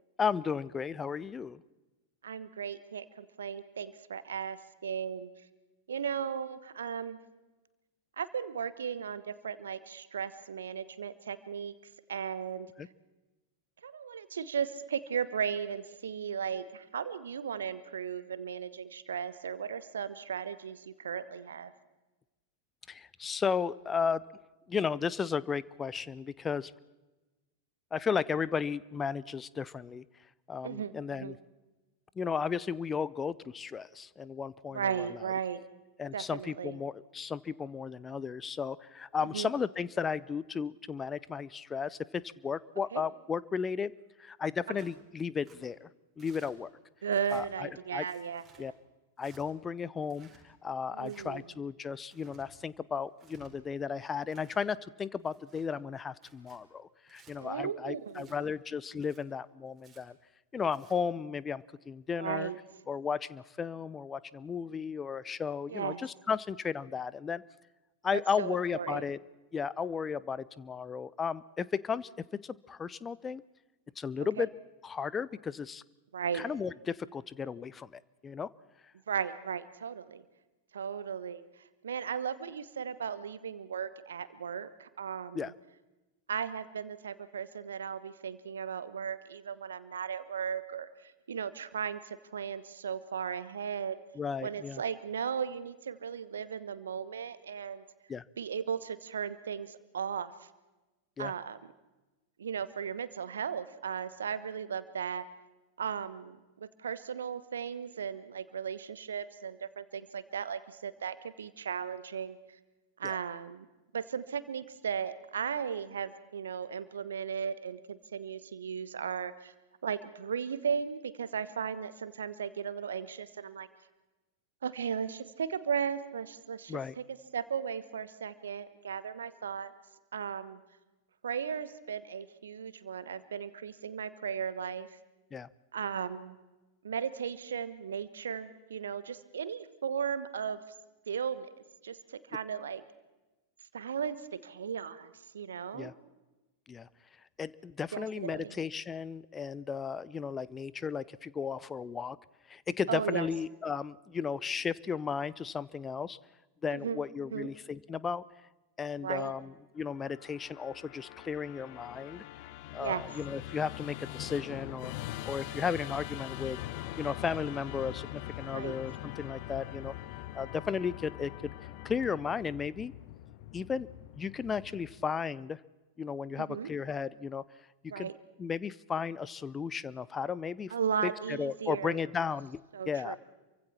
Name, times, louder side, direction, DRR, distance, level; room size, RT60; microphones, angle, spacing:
voice 1, 0.2-1.6 12.8-12.9 22.9-24.2 24.7-26.7 27.9-30.0 30.5-31.3 32.2-35.2 36.0-43.9 44.2-45.9 46.2-46.7 47.3-48.0 48.6-48.7 49.2-60.2 60.5-62.5 62.9-67.4 68.0-69.2 69.5-72.1 72.4-73.4 74.0-74.5 74.8-75.8 76.3-78.5 85.3-85.5 94.2-94.8 98.1-98.2 101.2-101.3 113.0-113.2 126.7-126.9 135.3-135.5 145.7-145.9 146.7-146.9 147.4-152.2 152.5-156.2 156.6-158.2 158.8-162.2 162.7-164.9 165.2-166.6 167.0-169.9 170.3-171.5 171.8-172.9 173.5-173.9 174.2-175.6 176.0-177.4 177.8-178.1 178.4-180.7 181.0-183.2, left 6 dB, 20° left, 19 dB, 0.6 m, -34 dB
voice 2, 2.2-5.3 5.9-7.2 8.2-11.7 12.1-12.7 13.8-21.7 30.6-31.4 34.7-35.6 36.1-36.8 39.2-39.5 42.9-43.0 47.0-48.4 50.9-51.4 57.4-58.3 62.2-62.6 65.7-66.0 68.1-69.0 74.4-74.5 76.1-76.4 79.1-80.2 80.7-81.5 81.8-85.5 86.3-94.0 94.4-97.8 98.4-100.5 101.2-101.6 102.4-105.2 105.8-112.4 113.0-113.7 113.9-119.5 119.8-123.7 124.6-127.0 127.3-129.7 130.1-130.6 131.2-135.0 135.7-136.4 136.8-140.6 141.1-141.5 141.8-142.8 143.7-145.1 145.3-145.9 147.9-148.5 152.9-153.3 156.7-157.0 157.3-157.5 159.0-159.3 162.8-163.0 168.5-168.7 176.5-176.7 177.9-178.2 180.7-182.0 182.7-183.2, right 7 dB, 70° right, 14 dB, 1.2 m, -36 dB
Tearing, 44.8-45.0 45.4-45.6 46.2-46.5 47.1-47.5 48.0-48.6 49.2-49.4 50.0-50.4 51.0-51.3 51.9-52.5 53.1-53.5 54.1-54.6 55.2-55.7 56.1-56.6 57.1-57.3 58.1-58.4 58.9-59.2 59.8-60.0 60.6-60.9, right 6 dB, 20° right, 4.8 m, -59 dB
Musical instrument, 159.9-175.2, left 15 dB, 50° left, 0.7 m, -43 dB
28.0 x 24.0 x 4.3 m, 1.1 s
figure-of-eight pair, 90°, 0 cm